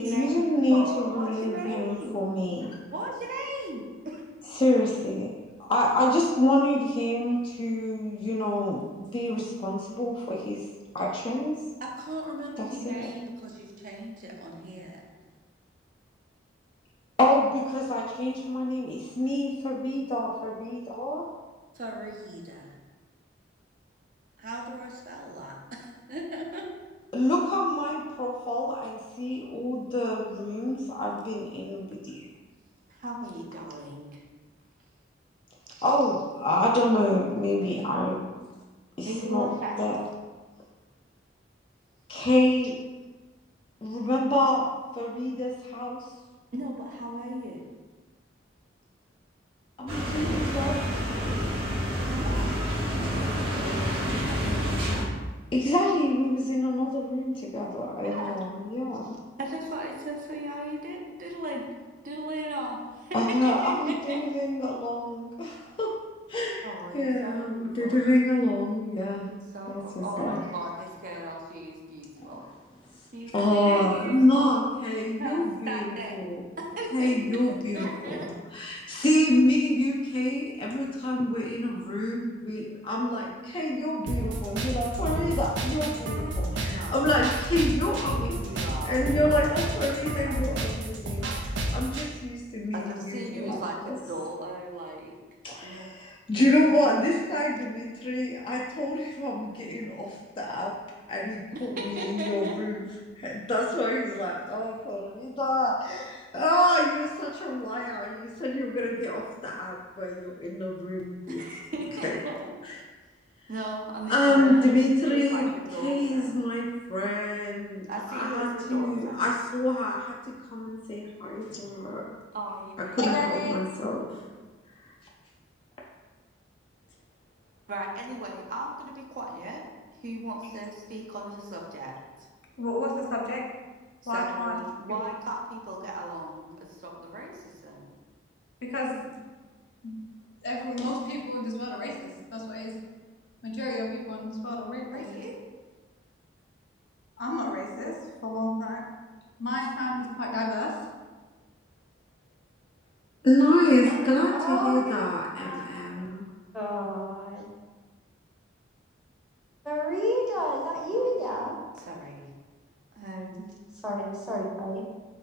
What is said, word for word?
You need to really be for me. What's your name? Seriously. I, I just wanted him to, you know, be responsible for his actions. I can't remember That's your name it. because you've changed it on here. Oh, because I changed my name. It's me, Farida. Farida. Farida. How do I spell that? Look at my profile and see all the rooms I've been in with you. How are you going? Oh, I don't know. Maybe I. It's not there. Kay, remember Farida's house? No, but how are you? I'm doing well. Exactly, we was in another room together. I know, yeah. And that's what I said, so yeah, you did diddling, diddling on. I know, I'm diddling along. Oh, yeah, I'm diddling along, yeah. So, that's oh my god, this girl, she is beautiful. She's oh, no, hey, you're beautiful. Hey, you're beautiful. See, me and you, Kay, every time we're in a room, we, I'm like, Kay, you're beautiful. You're like, Farida, you're beautiful. I'm like, Kay, you're amazing. And you're like, oh, Farida, you're amazing. I'm just used to meeting you. I just see you as like a doll, like. Do you know what? This guy, Dimitri, I told him I'm getting off the app and he put me in your room. And that's why he's like, oh, Farida. Oh, you're such a liar. You said you were going to get off the app when you're in the room. Okay. No, I'm Um, Dimitri, Kay is my friend. I, I had to, I saw her, I had to come and say hi to her. Oh, I couldn't help myself. Right, anyway, I'm going to be quiet. Who wants to speak on the subject? What was the subject? Why so, can't why can't people get along and stop the racism? Because everyone, most people in this world are racist. That's what it is. Majority of people in this world are racist. I'm not racist for one part. My family is quite diverse. Nice, glad to hear that, M M. Oh. Farida, is that you again? Sorry. Um, sorry, sorry, buddy.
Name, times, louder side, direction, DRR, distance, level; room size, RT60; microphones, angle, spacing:
voice 1, 0.0-2.8 4.5-5.3 5.6-10.6 10.9-11.6 12.6-13.1 17.2-21.2 27.1-32.2 35.8-38.2 39.0-39.5 39.8-40.0 42.1-42.7 43.8-44.7 44.9-46.0 49.8-51.6 52.4-52.5 55.5-59.2 63.1-65.9 66.3-66.7 66.9-69.3 69.7-70.4 72.1-72.4 73.3-76.4 76.9-93.6 95.4-100.7 101.1-102.8 103.2-111.7 112.0-112.2 112.7-112.8 114.1-115.5 115.8-122.1 123.0-124.1 153.2-156.3, left 1 dB, 30° left, -2 dB, 0.4 m, -27 dB
voice 2, 0.7-2.2 2.9-4.2 11.8-15.1 21.7-22.7 24.4-26.7 32.9-34.2 35.7-35.9 39.0-39.9 46.5-47.6 52.1-54.5 58.0-58.4 59.0-59.1 59.4-61.6 62.0-64.2 66.6-68.1 69.3-72.4 73.1-74.6 75.1-76.2 76.6-78.3 86.6-87.1 88.3-90.0 90.2-90.6 92.7-95.1 95.6-95.9 96.3-96.4 101.5-102.6 111.3-112.5 113.5-116.3 117.9-119.3 122.3-123.3 127.7-129.7 130.0-132.0 134.0-137.9 144.9-145.4 161.8-162.2 162.9-163.5, right 1 dB, 50° right, 0 dB, 0.6 m, -37 dB
sound 1, 49.9-55.0, equal, 30° right, 0.9 m, -28 dB
sound 2, 84.1-92.1, right 1 dB, 90° right, 0.5 m, -31 dB
voice 3, 123.0-123.6 132.6-133.4 134.1-134.6 138.6-139.2 139.8-140.0 140.4-142.8 143.4-145.2 147.2-148.0 148.2-148.8 149.4-150.8, left 2 dB, 70° left, -1 dB, 0.7 m, -31 dB
voice 4, 153.7-155.0 155.4-155.6 156.5-157.4 159.6-161.6 163.8-164.8, equal, 5° right, -4 dB, 0.7 m, -30 dB
4.1 x 2.7 x 3.9 m, 1.3 s
head